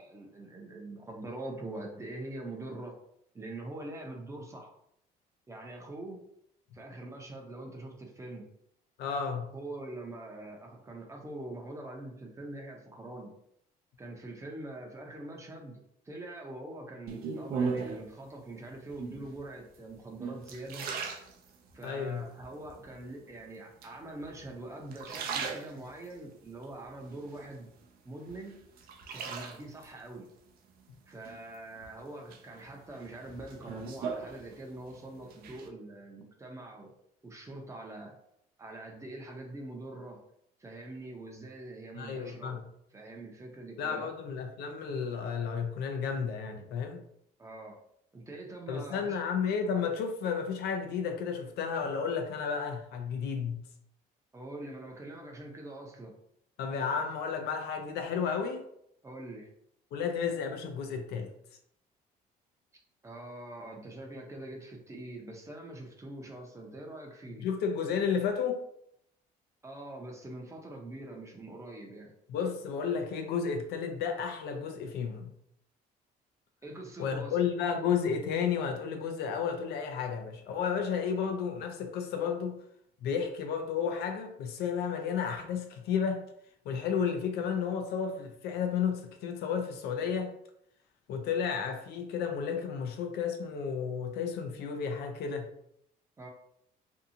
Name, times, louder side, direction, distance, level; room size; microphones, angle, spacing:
voice 1, 0.0-2.9 3.3-4.7 5.5-6.2 6.7-8.5 9.5-13.3 14.0-20.9 21.7-27.7 28.0-28.7 29.1-30.3 31.1-36.9 37.2-38.1 38.6-40.2 40.6-42.6 42.9-44.1 47.4-47.8 48.1-49.2 54.3-56.2 59.0-59.5 63.0-67.5 69.6-72.1 76.6-77.4 96.2-96.3, right 2 dB, 15° right, 0.6 m, -44 dB
voice 2, 9.0-9.5 21.8-22.3 41.9-42.6 43.8-47.0 48.7-53.6 56.6-58.6 59.9-61.3 67.4-68.7 72.3-75.3 77.0-82.6 83.0-86.2 86.7-90.3 91.1-95.5, left 6 dB, 75° left, 0.5 m, -32 dB
sound 1, 17.1-18.1 18.9-19.4 19.9-21.9 22.4-23.0 23.8-24.5 24.8-26.1 26.6-27.8 28.2-29.9 31.2-31.9 32.3-34.9 35.2-35.7, right 5 dB, 65° right, 0.5 m, -38 dB
2.7 x 2.3 x 2.7 m
cardioid pair, 110°, 17 cm